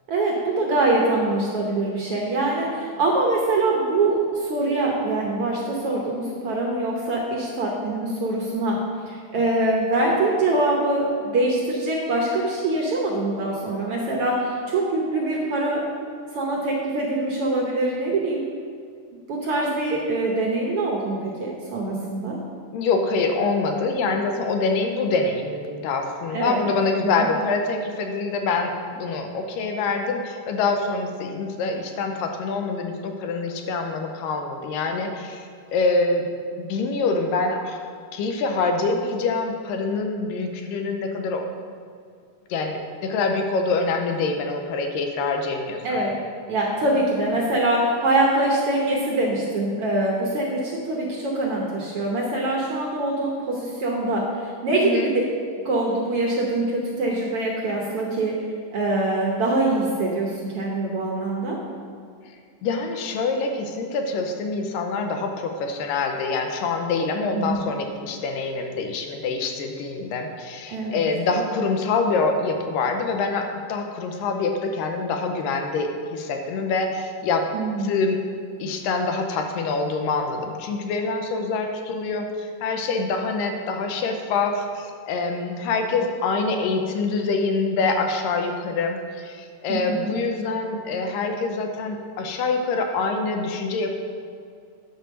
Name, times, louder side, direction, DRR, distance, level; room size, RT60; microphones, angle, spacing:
voice 1, 0.1-15.8 16.3-18.4 19.3-22.4 26.3-26.6 27.0-27.3 45.8-46.1 46.5-55.2 55.5-58.4 58.7-61.6 67.3-67.6 70.7-71.0 77.5-78.1 89.7-90.1, right 2 dB, 70° right, -2 dB, 1.3 m, -24 dB
voice 2, 22.7-35.4 35.7-36.3 36.6-37.8 38.1-41.5 42.5-45.8 54.8-55.1 62.6-77.5 77.8-78.2 78.6-93.9, left 3 dB, 90° left, 4 dB, 2.4 m, -25 dB
10.5 x 4.5 x 6.3 m, 2.3 s
omnidirectional pair, 3.9 m